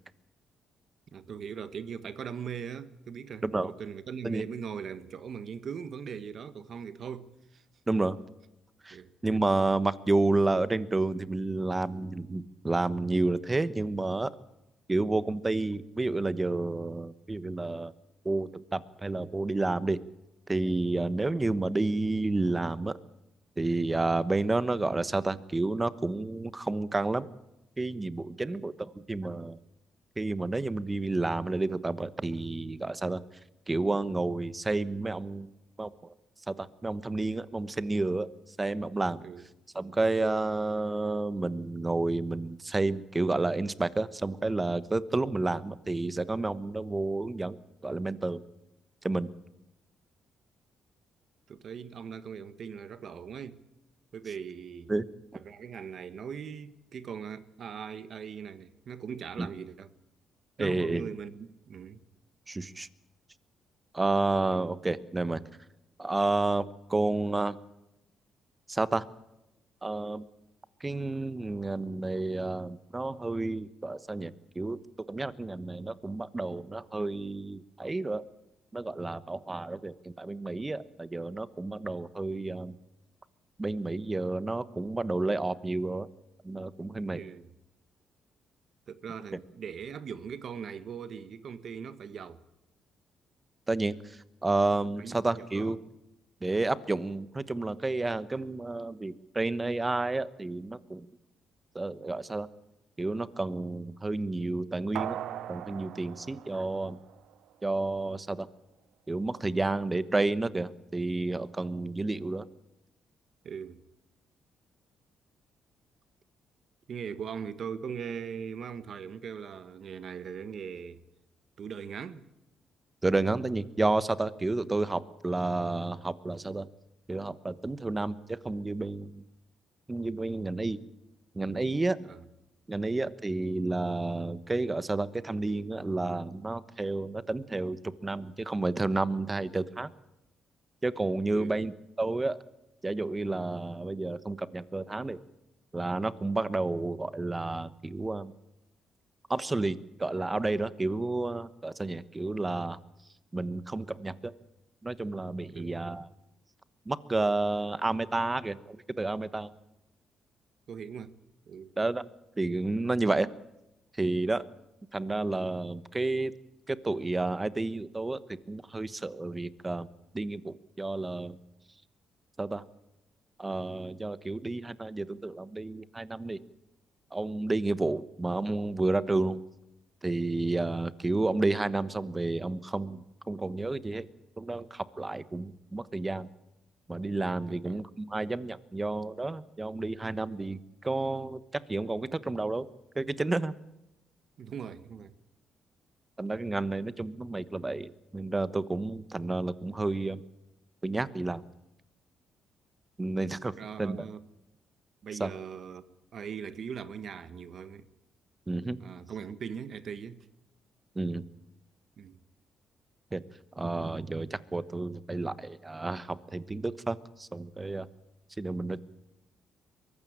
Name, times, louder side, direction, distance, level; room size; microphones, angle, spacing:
voice 1, 1.1-7.6 8.9-9.1 21.0-21.1 28.4-28.6 39.2-39.4 51.5-53.6 54.1-54.9 55.3-59.9 60.6-62.0 64.5-64.6 87.1-87.5 88.9-92.4 95.0-95.8 96.4-96.6 113.4-113.8 116.9-121.0 121.6-122.3 132.0-132.2 141.3-141.6 155.5-155.8 160.7-161.1 161.5-161.7 187.5-187.8 194.4-195.1 203.6-204.2 205.0-205.8 206.1-207.9 208.8-210.2 212.0-212.2 218.7-218.8, right 7 dB, 55° right, 1.4 m, -40 dB
voice 2, 7.9-8.2 8.8-9.0 9.2-14.3 14.9-17.9 18.2-20.0 20.5-23.0 23.6-27.3 27.8-29.6 30.2-33.2 33.7-35.5 35.8-35.9 36.5-38.3 38.6-39.2 39.7-47.6 47.8-48.4 49.0-49.3 54.9-55.1 59.4-59.5 60.6-61.1 62.5-62.9 63.9-65.4 66.0-67.6 68.7-69.0 69.8-70.3 70.8-74.8 75.1-78.2 78.7-82.8 83.6-86.1 86.4-87.2 93.7-95.8 96.4-101.1 101.7-102.5 103.0-105.2 105.5-107.0 107.6-108.5 109.1-112.4 123.0-126.7 127.1-129.2 129.9-130.8 131.3-132.0 132.7-139.9 140.8-141.7 142.0-142.4 142.8-145.2 145.7-148.3 149.3-152.8 153.3-154.3 154.8-156.1 156.9-159.5 161.8-162.0 162.4-163.3 164.0-164.4 164.9-166.3 166.7-168.2 168.5-169.9 170.1-171.4 172.4-172.6 173.4-176.4 177.1-179.4 180.0-184.1 184.4-186.3 186.9-191.4 191.7-192.7 192.9-193.5 196.2-200.2 200.8-201.4 203.0-204.1 205.2-205.3 208.5-208.8 210.9-211.2 213.1-213.2 213.6-217.9 218.4-218.8, right 2 dB, 20° right, 1.1 m, -30 dB
sound 1, 104.9-107.5 107.9-108.0, right 11 dB, 80° right, 0.9 m, -39 dB
23.0 x 15.5 x 8.8 m
cardioid pair, 90°, 0 cm